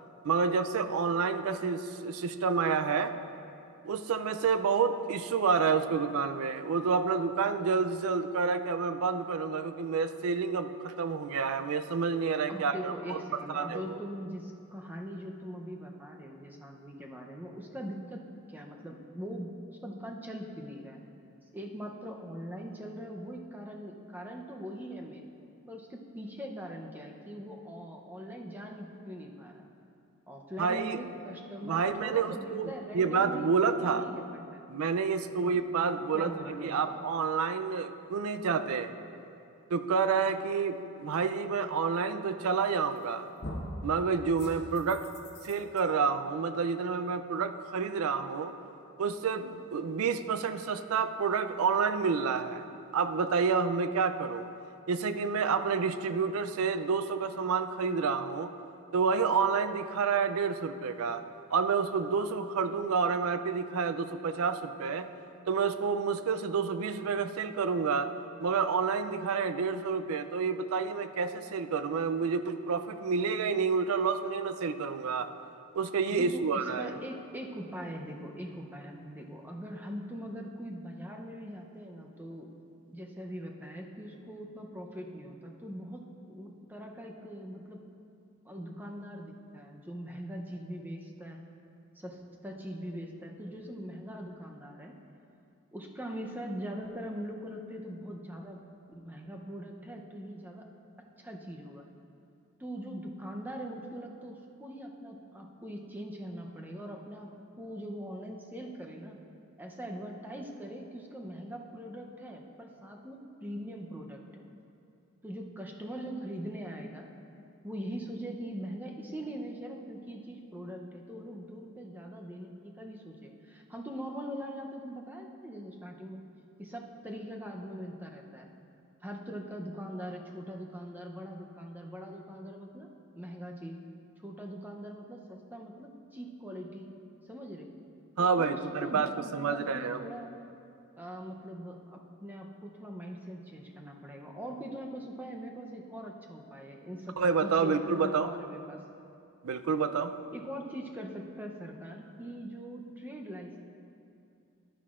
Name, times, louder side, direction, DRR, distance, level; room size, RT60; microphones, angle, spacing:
voice 1, 0.2-3.1 3.8-13.2 13.5-14.0 30.6-31.0 31.6-34.1 34.7-38.9 39.7-43.3 43.8-45.0 45.4-48.5 49.0-52.6 52.9-54.5 54.9-58.5 58.9-61.2 61.5-65.1 65.5-68.1 68.4-75.3 75.7-76.9 138.2-140.0 147.2-148.3 149.4-150.1, right 5 dB, 85° right, 10 dB, 0.4 m, -29 dB
voice 2, 12.5-18.2 18.5-19.5 19.8-21.0 21.5-25.3 25.7-29.7 30.3-34.6 35.4-35.7 36.1-37.0 76.1-82.5 82.9-86.0 86.3-87.8 88.4-91.4 92.0-94.9 95.7-98.6 99.0-100.7 101.2-101.9 102.6-107.3 107.6-109.2 109.6-114.5 115.2-117.1 117.6-126.3 126.6-128.5 129.0-132.9 133.1-133.8 134.2-136.9 137.2-137.7 138.2-140.3 141.0-148.8 150.3-153.6, equal, 10° right, 1 dB, 0.6 m, -42 dB
sound 1, 42.6-43.0 43.4-43.8 44.4-45.8, equal, 50° left, 1.0 m, -41 dB
11.5 x 9.8 x 2.5 m, 2.6 s
head